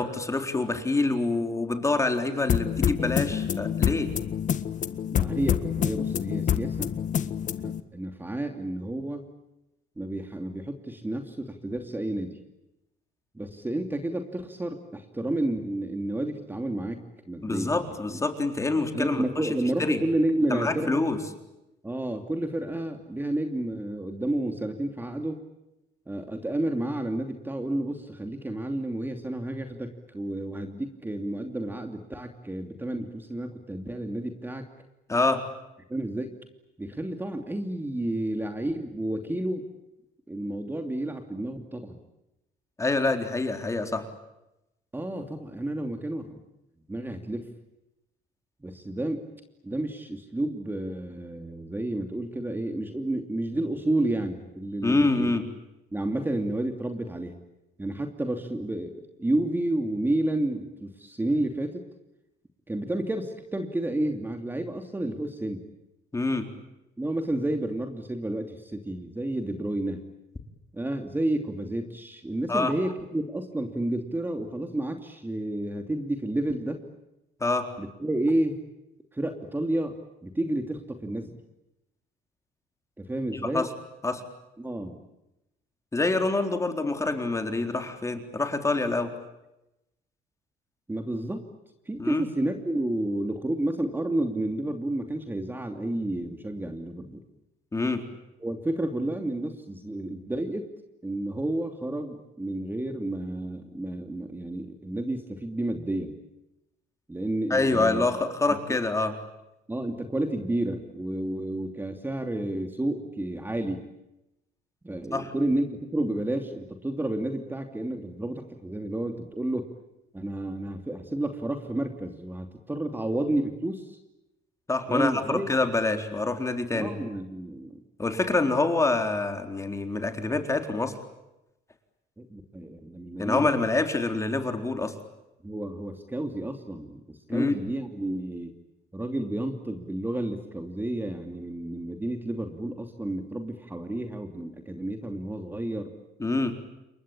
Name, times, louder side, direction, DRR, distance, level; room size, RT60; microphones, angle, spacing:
voice 1, 0.0-4.1 17.4-19.5 19.8-20.0 20.5-21.2 35.1-35.4 42.8-44.1 54.8-55.4 66.1-66.5 72.5-72.7 77.4-77.7 83.3-83.7 84.0-84.2 85.9-89.1 92.0-92.2 97.7-98.0 107.5-109.2 115.1-115.3 124.7-126.9 128.0-130.9 133.2-134.9 137.3-137.6 146.2-146.5, left 3 dB, 15° left, 6 dB, 4.0 m, -26 dB
sound 1, 2.5-7.8, left 8 dB, 45° left, 1.6 m, -27 dB
voice 2, 5.1-6.9 7.6-9.3 10.0-12.4 13.3-18.2 18.9-21.2 21.8-25.4 26.1-34.7 35.9-36.3 36.8-39.7 40.3-42.0 44.9-46.4 46.9-47.5 48.6-49.2 49.6-55.3 55.9-57.3 57.8-61.8 62.7-65.6 67.0-70.0 70.7-76.8 77.8-78.6 79.1-80.0 80.2-81.4 83.0-83.7 84.6-85.0 90.9-91.4 91.9-97.2 98.4-100.7 101.0-106.2 107.1-108.0 108.7-108.8 109.7-113.9 114.8-119.7 120.1-124.0 124.9-125.5 126.7-127.8 132.2-133.5 135.4-138.5 138.9-145.9, right 1 dB, 10° right, 5 dB, 2.8 m, -31 dB
29.0 x 23.0 x 8.9 m, 0.91 s
cardioid pair, 110°, 17 cm